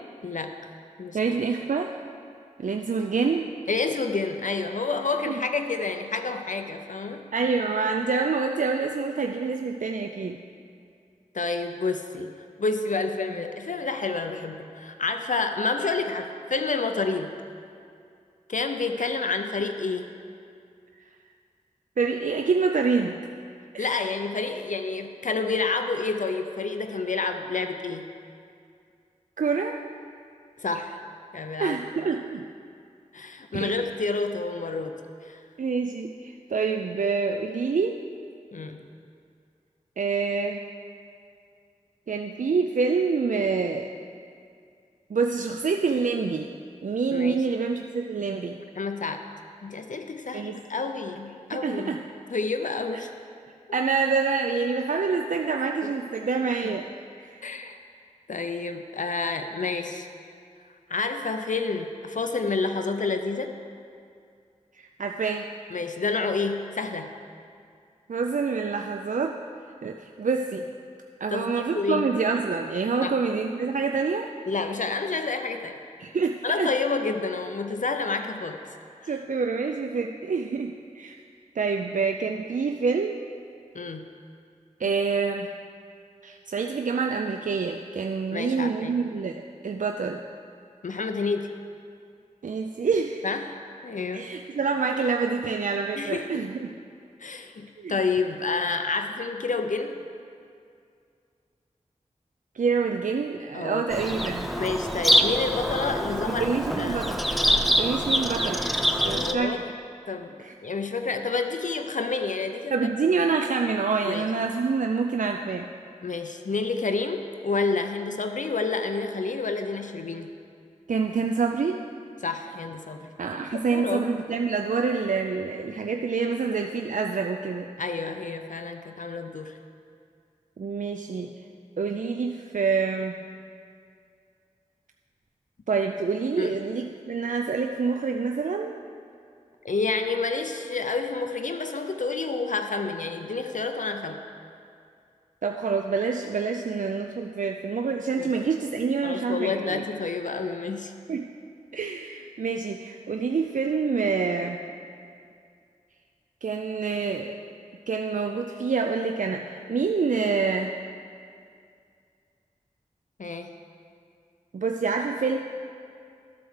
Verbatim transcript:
لا شايف الإخفاء الإنس والجن. الانس والجن، ايوه هو هو كان حاجه كده يعني، حاجه وحاجه، فاهمه؟ أيوة انت أول ما قلتي أول اسم قلت هتجيب الاسم التاني أكيد. طيب بصي بصي بقى الفيلم ده، الفيلم ده حلو انا بحبه. عارفه، ما مش هقول لك عارفه، فيلم المطاريد كان بيتكلم عن فريق ايه؟ فريق إيه؟ أكيد مطاريد. لا يعني فريق، يعني كانوا بيلعبوا ايه؟ طيب الفريق ده كان بيلعب لعبه ايه؟ كورة. صح، كان بيلعب من غير اختيارات هو المره دي. ماشي طيب آه، قوليلي. مم. آه كان في فيلم آه بص شخصية الليمبي، مين مين اللي ماشي، بيعمل شخصية الليمبي؟ محمد سعد. انت اسئلتك سهله ماشي. قوي قوي، طيبه قوي. انا ده انا يعني بحاول استجدع معاكي عشان تستجدعي معايا. طيب آه ماشي. عارفه فيلم فاصل من اللحظات اللذيذه؟ عارفاه. ماشي، ده نوعه ايه؟ سهله. فاصل من اللحظات. بصي هو المفروض تصنيفه ايه؟ كوميدي اصلا، يعني هو صح. كوميدي. انت عايزة حاجة تانية؟ لا مش ع- انا مش عايزه اي حاجه تانية، انا طيبه جدا ومتساهله معاكي خالص. شطورة ماشي يا ستي. طيب كان في فيلم امم آه صعيدي في الجامعة الأمريكية، كان ماشي، مين عارفاه. مين ال- البطل؟ محمد هنيدي. ماشي. صح. ايوه. مش هلعب معاكي اللعبة دي تاني على فكرة. طيب آه عارفه فيلم كيرة والجن؟ كيرة والجن اه اه تقريبا. ماشي. طيب مين البطله اللي ما ظهرت تقوليش مين آه البطل، ما تقوليش مين البطل، مش فاكرة. والله. طب يعني مش فاكره، طب اديكي خمني يعني، اديكي طب اختيار. اديني وانا هخمن. اه يعني ماشي انا اظن إن ممكن عارفاه. ماشي. نيلي كريم ولا هند صبري ولا أمينة خليل ولا دينا الشربيني؟ كان كان صبري. صح، هند صبري. آه، حاسة هند صبري شطورة. بتعمل أدوار ال- ال- الحاجات اللي هي مثلا زي الفيل الأزرق وكده. أيوة هي فعلا كانت عاملة الدور. ماشي قوليلي في. طيب تقوليلي مم. ليك في إن أنا أسألك في مخرج مثلا. يعني ماليش قوي في المخرجين، بس ممكن تقولي وهخمن، يعني اديني اختيارات وانا هخمن. طب خلاص بلاش بلاش ن- ندخل في في المخرج عشان انتي ما ماشي تجيش تسأليني وأنا مش خلاص، عارفة والله أجاوب. طلعتي طيبة قوي. ماشي. ماشي قوليلي فيلم آه، كان آه، كان موجود فيه. أقول لك أنا مين آه، ايه؟ بصي عارفة فيلم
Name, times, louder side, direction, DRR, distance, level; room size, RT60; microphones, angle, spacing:
voice 1, 0.2-0.5 1.0-1.2 3.7-7.2 11.3-12.3 12.6-17.3 18.5-20.1 23.8-28.1 30.6-31.0 31.3-31.8 33.1-35.4 38.5-38.9 47.1-47.4 48.8-49.2 49.6-52.0 52.3-53.1 55.8-55.9 56.6-56.7 57.4-57.8 58.3-60.1 60.9-63.5 65.7-67.1 71.3-72.1 73.0-73.1 74.5-75.8 76.4-78.6 79.0-79.1 83.7-84.1 88.3-89.0 90.8-91.5 93.2-93.6 93.8-94.3 96.0-96.7 97.2-100.0 103.5-103.9 104.6-106.5 106.8-107.1 109.1-109.6 110.1-112.8 114.1-114.3 116.0-120.3 122.2-123.1 123.5-124.1 127.8-129.6 136.4-136.5 139.6-144.2 148.2-148.3 149.0-150.9 163.2-163.5, left 4 dB, 80° left, 7 dB, 0.5 m, -29 dB
voice 2, 1.1-1.9 2.6-3.5 5.3-5.4 7.3-10.4 19.0-19.1 22.0-23.2 23.7-24.0 29.4-29.8 31.6-32.4 33.5-33.8 35.6-38.0 40.0-40.6 42.1-43.9 45.1-46.5 46.8-48.6 50.3-50.6 51.5-52.0 53.7-56.9 57.2-57.4 64.7-65.5 68.1-69.4 69.8-70.6 71.2-74.3 76.0-76.7 79.1-81.2 81.6-83.2 84.8-85.5 86.2-90.2 92.4-93.3 94.1-96.7 97.8-98.0 102.5-104.6 106.3-107.2 107.8-108.6 108.9-109.6 110.4-110.5 112.7-115.7 120.9-121.8 123.2-127.7 130.6-131.3 131.8-133.2 135.7-138.8 145.4-149.8 151.1-151.3 151.7-154.6 156.4-157.3 157.9-160.8 164.5-165.4, right 5 dB, 80° right, 3 dB, 0.4 m, -27 dB
Bird vocalization bird call bird song, 103.9-109.3, equal, ahead, 0.5 m, -25 dB
12.5 x 4.6 x 6.4 m, 2.3 s
wide cardioid pair, 40°, 13 cm